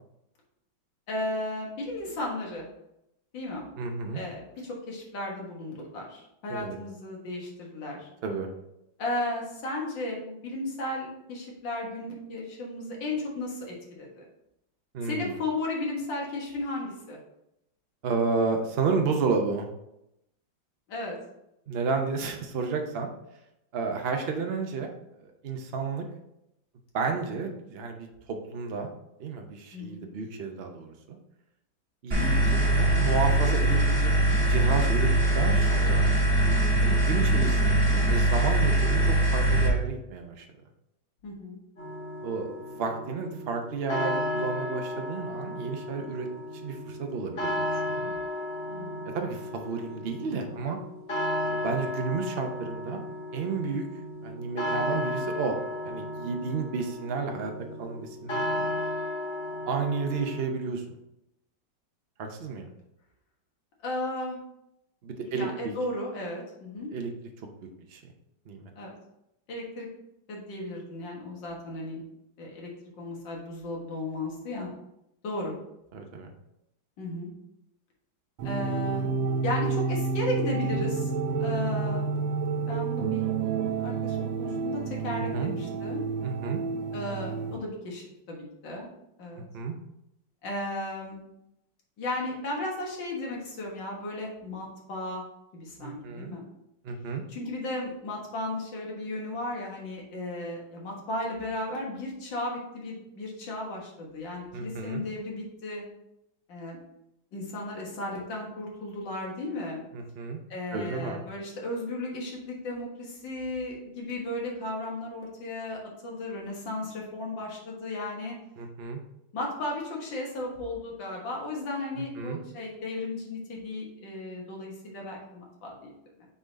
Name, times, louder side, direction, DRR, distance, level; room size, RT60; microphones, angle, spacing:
voice 1, 1.1-2.7 3.3-3.6 4.1-8.1 9.0-14.3 15.0-17.2 20.9-21.2 29.7-30.1 36.8-37.1 41.2-41.6 48.7-49.0 63.8-64.4 65.2-66.9 68.8-68.9 69.5-69.9 70.3-72.0 72.4-72.7 73.0-74.7 75.2-75.5 77.0-77.3 78.4-79.0 79.4-81.1 81.4-82.1 82.7-83.2 83.8-86.0 86.9-88.9 89.2-89.4 90.4-91.2 92.0-95.2 95.5-96.5 97.3-105.8 106.5-106.8 107.3-109.8 110.5-118.3 119.3-125.9, left 2 dB, 70° left, -2 dB, 2.1 m, -35 dB
voice 2, 3.8-4.2 6.5-6.8 8.2-8.5 14.9-15.4 18.0-19.7 21.7-23.1 23.7-24.9 25.2-26.0 26.9-28.9 29.2-31.2 32.0-35.1 35.3-36.1 36.8-40.5 42.2-46.3 46.6-48.1 49.1-50.8 51.4-53.0 53.3-53.9 54.2-55.6 55.8-57.5 57.8-58.6 59.7-60.8 62.2-62.7 65.0-65.7 66.9-67.1 67.9-68.0 68.5-68.7 75.9-76.3 85.3-85.5 86.2-86.6 89.4-89.7 95.8-96.4 96.8-97.2 104.5-105.0 109.9-110.4 110.7-111.2 118.6-119.0 122.2-122.4, right 4 dB, 70° right, 4 dB, 0.5 m, -32 dB
sound 1, 32.1-39.7, right 1 dB, 35° right, 1.6 m, -22 dB
sound 2, 41.8-60.4, left 1 dB, 30° left, 1.5 m, -34 dB
sound 3, 78.4-87.6, right 4 dB, 85° right, 1.5 m, -29 dB
6.1 x 3.8 x 4.0 m, 0.84 s
omnidirectional pair, 2.1 m